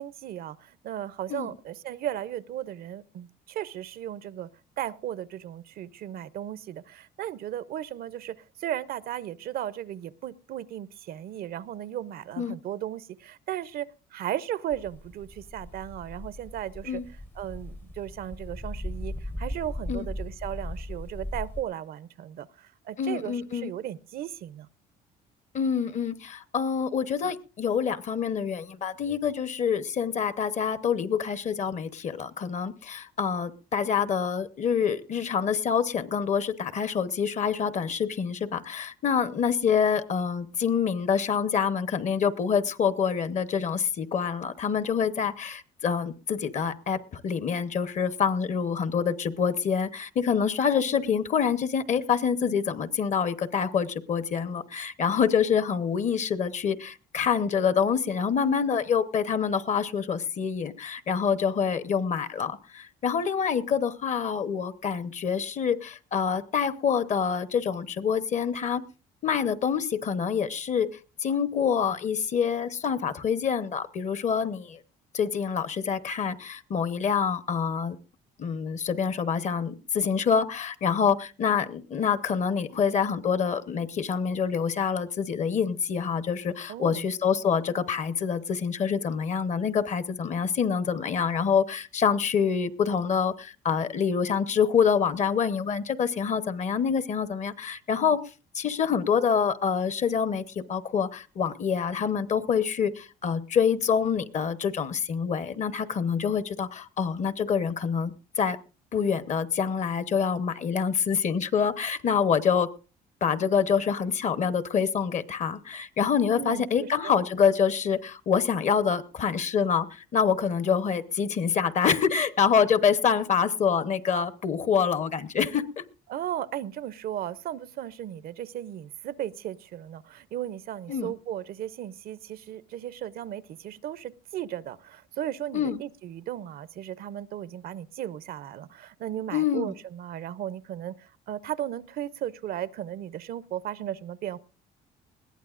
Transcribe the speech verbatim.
经济啊，那好像，嗯。呃，现在越来越多的人，嗯，确实是用这个带货的这种去去买东西的。那你觉得为什么就是虽然大家也知道这个也不不一定便宜，然后呢，又买了很嗯。多东西，但是还是会忍不住去下单啊。然后现在就是，嗯。嗯，就是像这个双十一，还是有很多的嗯。这个销量是由这个带货来完成的，呃，嗯这个是不是嗯嗯。有点畸形呢？嗯嗯，呃，我觉得有两方面的原因吧。第一个就是现在大家都离不开社交媒体了，可能，呃，大家的日日常的消遣更多是打开手机刷一刷短视频，是吧？那那些，呃，精明的商家们肯定就不会错过人的这种习惯了，他们就会在，呃，自己的 App 里面就是放入很多的直播间。你可能刷着视频，突然之间，诶，发现自己怎么进到一个带货直播间了，然后就是很无意识地去看这个东西，然后慢慢地又被他们的话术所吸引，然后就会又买了。然后另外一个的话，我感觉是，呃，带货的这种直播间，它卖的东西可能也是经过一些算法推荐的。比如说你最近老是在看某一辆，呃，嗯，随便说吧，像自行车，然后那那可能你会在很多的媒体上面就留下了自己的印记哈，就是我去哦。搜索这个牌子的自行车是怎么样的，那个牌子怎么样，性能怎么样，然后上去不同的，呃，例如像知乎的网站问一问这个型号怎么样，那个型号怎么样。然后其实很多的，呃，社交媒体，包括网页啊，他们都会去，呃，追踪你的这种行为，那他可能就会知道，哦，那这个人可能在不远的将来就要买一辆自行车，那我就把这个就是很巧妙地推送给他。然后你会发现，哦，诶，刚是这样。好这个就是我想要的款式呢，那我可能就会激情下单，然后就被算法所那个捕获了，我感觉。哦，哎，你这么说啊，算不算是你的这些隐私被窃取了呢？因为你像你搜嗯。过这些信息，其实这些社交媒体其实都是记着的，所以说你的一嗯。举一动啊，其实他们都已经把你记录下来了。那你买过嗯。什么，然后你可能呃，他都能推测出来，可能你的生活发生了什么变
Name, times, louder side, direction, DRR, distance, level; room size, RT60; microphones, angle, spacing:
voice 1, 0.0-4.5 4.8-17.0 17.4-24.7 86.7-87.1 116.3-117.1 126.1-144.4, right 11 dB, 60° right, 18 dB, 0.6 m, -36 dB
sound 1, 14.7-21.6, left 1 dB, 10° left, 0.6 m, -37 dB
voice 2, 23.0-23.7 25.5-68.8 69.2-70.9 71.2-74.8 75.1-78.0 78.4-98.2 98.5-108.6 108.9-112.7 113.2-125.8 130.9-131.1 135.5-135.8 139.3-139.7, left 7 dB, 45° left, 14 dB, 0.9 m, -26 dB
20.5 x 15.0 x 2.5 m, 0.34 s
cardioid pair, 110°, 17 cm